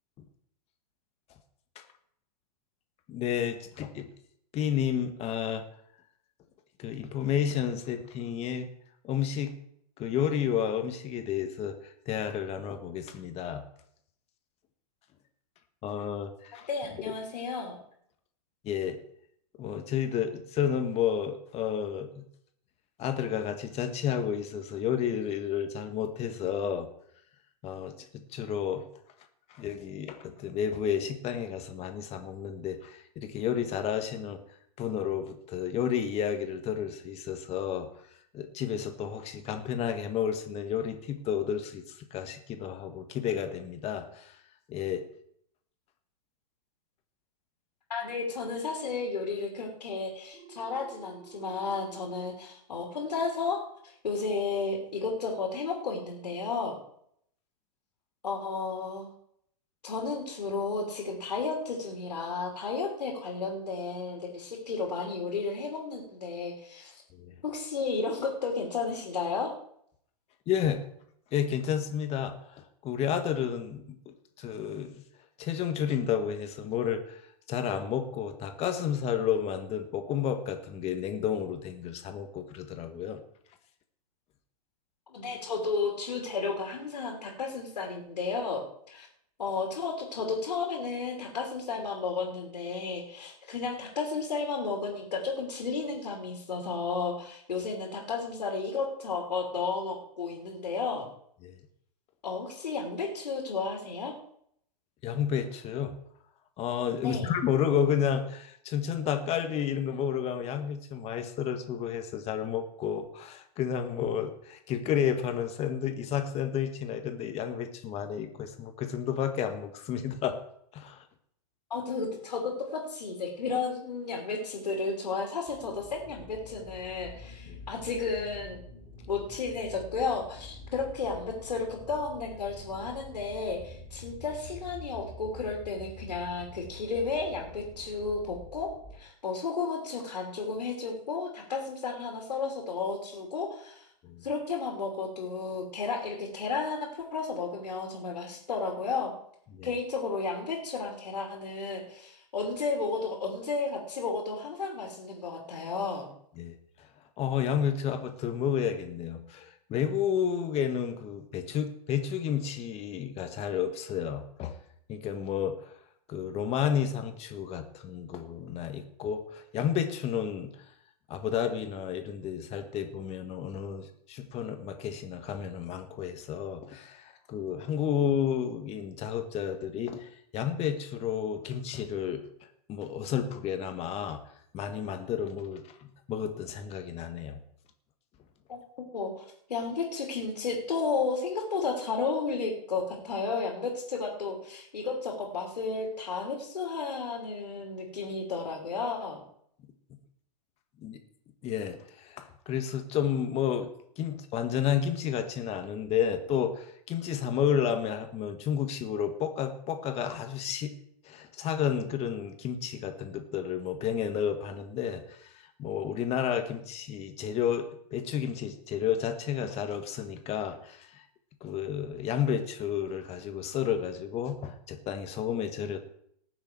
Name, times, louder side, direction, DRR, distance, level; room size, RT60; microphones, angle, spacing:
voice 1, 3.1-4.1 4.5-5.7 6.8-8.7 9.0-9.6 10.0-13.6 15.8-16.7 17.1-17.2 18.6-19.0 19.6-22.3 23.0-26.9 27.6-28.9 29.5-34.4 34.8-37.9 38.3-44.4 44.7-45.0 67.2-67.3 70.5-70.9 71.3-75.0 75.4-77.2 77.5-83.2 101.4-101.6 105.0-106.0 106.6-120.4 120.7-121.0 127.5-127.6 144.0-144.3 149.5-149.7 156.4-156.9 157.2-164.6 164.9-165.7 166.1-170.7 171.1-182.3 182.7-184.2 184.5-187.4 200.8-201.0 201.4-203.7 204.0-210.8 211.0-221.0 221.4-225.8, left 9 dB, 30° left, 7 dB, 1.8 m, -31 dB
voice 2, 16.7-17.8 47.9-53.6 53.8-56.8 58.2-59.1 59.8-67.0 67.4-69.5 85.1-88.6 88.9-89.1 89.4-101.1 102.2-104.1 107.0-107.3 121.7-128.6 129.1-143.9 144.2-149.1 149.6-156.1 188.5-189.2 189.5-199.2, left 4 dB, 85° left, 0 dB, 3.3 m, -33 dB
Telephone, 50.3-52.3, right 7 dB, 25° right, 2.1 m, -50 dB
sound 1, 125.5-139.0, left 2 dB, 15° left, 4.4 m, -47 dB
19.0 x 7.0 x 4.7 m, 0.68 s
hypercardioid pair, 120°, 20 cm